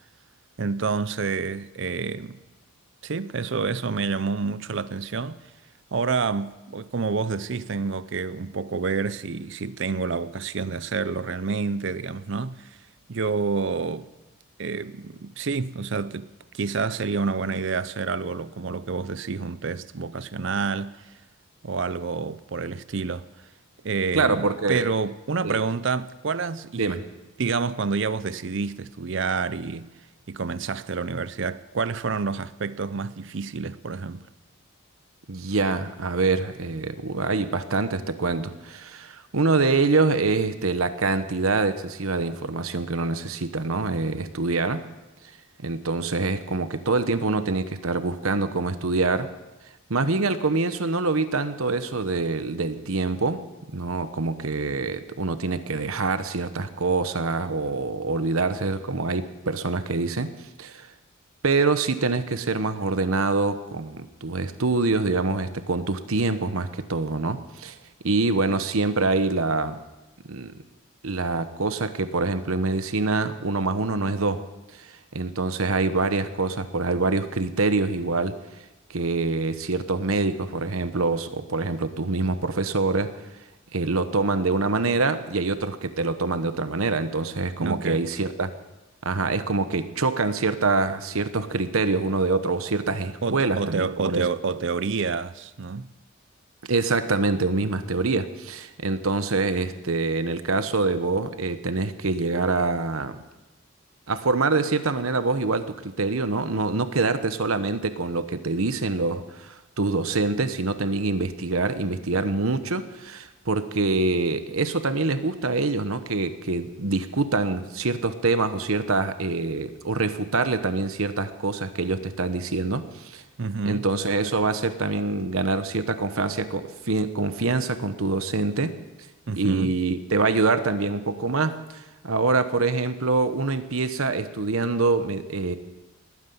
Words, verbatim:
Entonces, eh, sí, eso, eso me llamó mucho la atención. Ahora, como vos decís, tengo que un poco ver si, si tengo la vocación de hacerlo realmente, digamos, ¿no? Yo, eh, sí, o sea, te- quizás sería una buena idea hacer algo lo- como lo que vos decís, un test vocacional o algo por el estilo. Claro, Eh, porque, pero una eh, pregunta, ¿cuál has, y dime. digamos, cuando ya vos decidiste estudiar y, y comenzaste la universidad, ¿cuáles fueron los aspectos más difíciles, por ejemplo? Ya, a ver, eh, hay bastantes, te cuento. Uno de ellos es este, la cantidad excesiva de información que uno necesita, ¿no? Eh, estudiar. Entonces es como que todo el tiempo uno tenía que estar buscando cómo estudiar. Más bien al comienzo no lo vi tanto eso del del tiempo, ¿no? Como que uno tiene que dejar ciertas cosas o olvidarse, como hay personas que dicen, pero sí tenés que ser más ordenado con tus estudios, digamos, este, con tus tiempos más que todo, ¿no? Y bueno, siempre hay la, la cosa que, por ejemplo, en medicina uno más uno no es dos. Entonces hay varias cosas, por, hay varios criterios igual que ciertos médicos, por ejemplo, o por ejemplo tus mismos profesores, eh, lo toman de una manera y hay otros que te lo toman de otra manera. Entonces es como Ok, que hay ciertas, ajá, es como que chocan ciertas, ciertos criterios uno de otro, o ciertas o, escuelas o también, teo- o como les... teo- o teorías, ¿no? Exactamente, mismas teorías. Entonces, este, en el caso de vos, eh, tenés que llegar a, a formar de cierta manera vos igual tu criterio, ¿no? No, no quedarte solamente con lo que te dicen los, tus docentes, sino también investigar, investigar mucho, porque eso también les gusta a ellos, ¿no? Que, que discutan ciertos temas o ciertas, eh, o refutarle también ciertas cosas que ellos te están diciendo. Ujú. Entonces eso va a hacer también ganar cierta confianza, confi- confianza con tu docente Ujú. y te va a ayudar también un poco más. Ahora, por ejemplo, uno empieza estudiando me- eh,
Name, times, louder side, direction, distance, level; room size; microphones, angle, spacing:
voice 1, 0.6-2.4 3.0-5.4 5.9-12.7 13.1-14.1 14.6-21.0 21.6-23.3 23.8-26.9 27.4-29.9 30.3-34.2 87.6-88.0 93.2-95.9 123.4-123.9 129.3-129.8, right 4 dB, 60° right, 0.5 m, -28 dB
voice 2, 24.1-24.9 25.4-25.6 26.8-27.0 35.3-44.8 45.6-49.3 49.9-53.4 53.7-60.3 60.6-60.9 61.4-67.8 68.0-69.8 70.3-70.5 71.0-74.4 74.7-78.3 78.9-83.1 83.7-88.5 89.0-94.3 96.7-103.2 104.1-123.2 123.7-128.7 129.4-135.6, right 3 dB, 85° right, 1.0 m, -25 dB
19.5 x 9.6 x 7.0 m
head